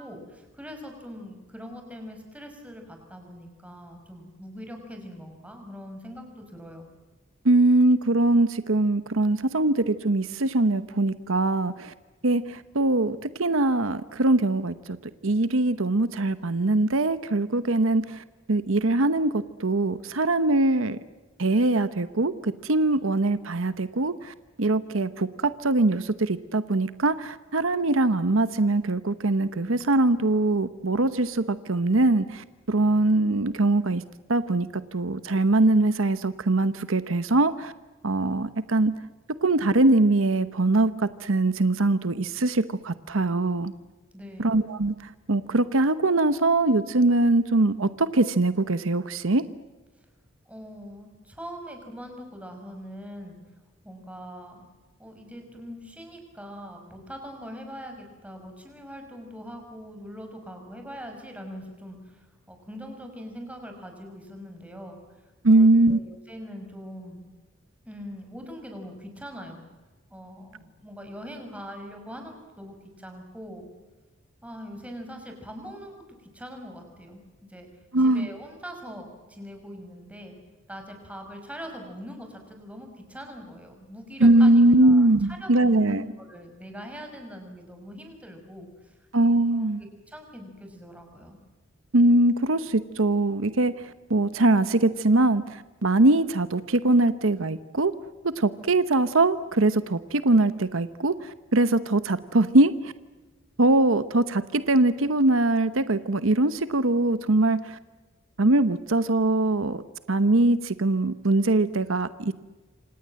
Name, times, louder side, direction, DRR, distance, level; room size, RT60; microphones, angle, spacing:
voice 1, 0.0-6.9 44.1-44.5 50.5-53.4 53.8-54.6 55.0-65.0 65.5-67.2 67.9-69.6 70.1-73.7 74.4-76.0 76.2-77.7 78.0-80.4 80.7-89.1 89.5-91.4, equal, 5° right, 4 dB, 5.9 m, -42 dB
voice 2, 7.4-11.9 12.2-15.0 15.2-21.0 21.4-34.0 34.3-37.7 38.0-38.9 39.4-43.7 44.4-49.4 65.4-66.0 77.9-78.3 84.2-86.0 89.1-89.8 91.9-97.9 98.2-102.9 103.6-107.8 108.4-109.8 110.1-112.3, right 2 dB, 75° right, 13 dB, 1.0 m, -22 dB
28.5 x 26.5 x 7.7 m, 1.2 s
head